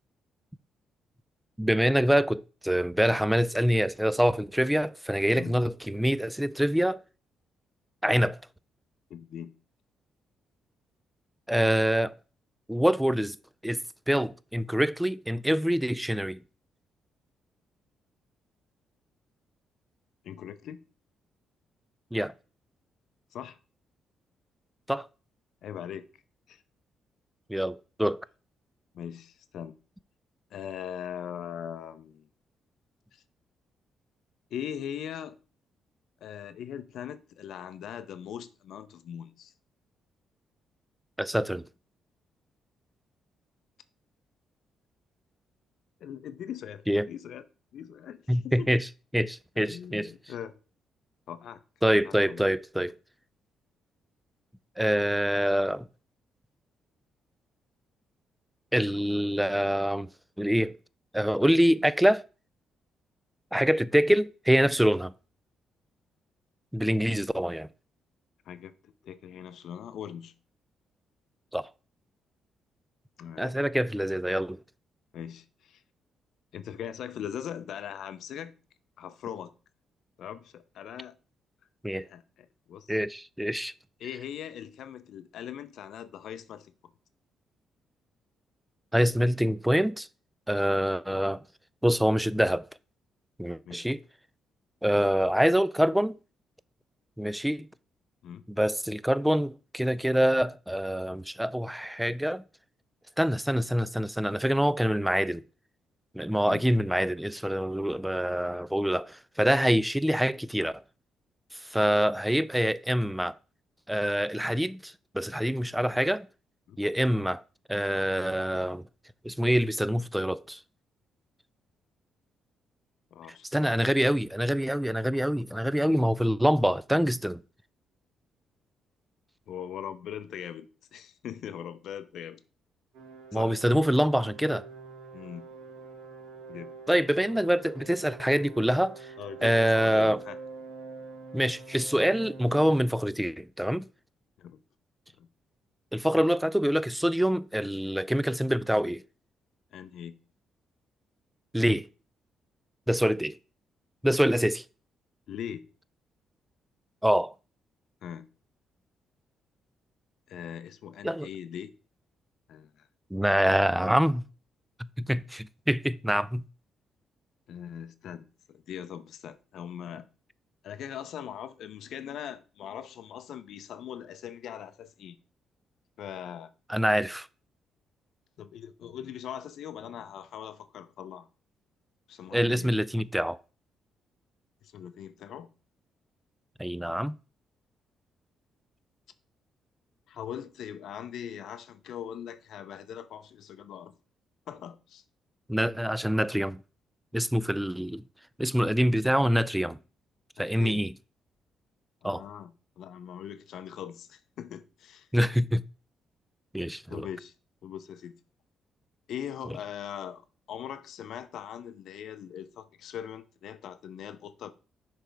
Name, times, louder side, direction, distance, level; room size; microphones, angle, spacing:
voice 1, 1.6-7.0 8.0-8.4 11.5-12.1 12.7-13.4 13.6-13.8 14.1-16.4 22.1-22.3 24.9-25.1 27.5-28.2 41.2-41.7 46.9-47.1 48.3-48.9 49.1-50.1 51.8-52.9 54.8-55.9 58.7-60.1 60.4-60.8 61.1-62.2 63.5-65.1 66.7-67.7 71.5-71.7 73.4-74.6 81.8-82.1 82.9-83.7 88.9-90.1 90.5-91.4 91.8-92.6 93.4-94.0 94.8-96.1 97.2-97.7 98.5-102.4 103.2-105.4 106.1-110.7 111.5-113.4 113.9-116.3 116.8-117.4 117.7-118.8 119.2-120.6 123.5-127.4 133.3-134.6 136.9-139.0 139.4-140.2 141.3-143.9 145.9-149.0 151.5-151.9 152.9-153.4 154.0-154.6 157.0-157.3 161.0-161.3 163.1-164.2 164.8-166.4 176.7-177.3 182.3-183.4 186.6-187.2 195.5-196.6 197.1-198.0 198.4-199.8 200.4-200.9 202.0-202.2 205.1-205.6 206.5-207.1, equal, 5° right, 0.3 m, -25 dB
voice 2, 9.1-9.5 20.2-20.8 23.3-23.6 25.6-26.1 26.5-26.6 28.9-29.8 30.5-32.3 33.1-33.2 34.5-35.4 36.2-39.5 46.0-47.4 47.7-48.7 49.6-50.6 51.3-51.6 51.9-52.5 68.5-70.3 73.2-73.6 75.1-75.8 76.5-78.5 79.0-79.5 80.2-81.1 81.9-82.9 84.0-86.7 93.7-93.9 98.2-98.4 106.5-106.6 116.7-116.8 123.1-123.7 129.5-132.4 133.3-133.6 135.1-135.5 136.5-136.7 139.2-140.4 144.4-144.6 145.2-145.3 149.7-150.2 155.3-155.7 158.0-158.3 160.3-161.7 162.5-162.9 167.5-170.1 170.6-175.2 176.0-176.5 178.4-181.3 182.1-182.8 184.6-185.5 190.1-193.9 194.5-195.0 195.6-195.7 200.4-200.8 202.0-205.1 206.9-207.3 207.6-208.2 209.1-210.2 210.5-214.5, left 9 dB, 75° left, 0.5 m, -41 dB
sound 1, 132.9-142.8, right 4 dB, 80° right, 1.2 m, -45 dB
6.4 x 3.3 x 4.6 m
cardioid pair, 90°, 0 cm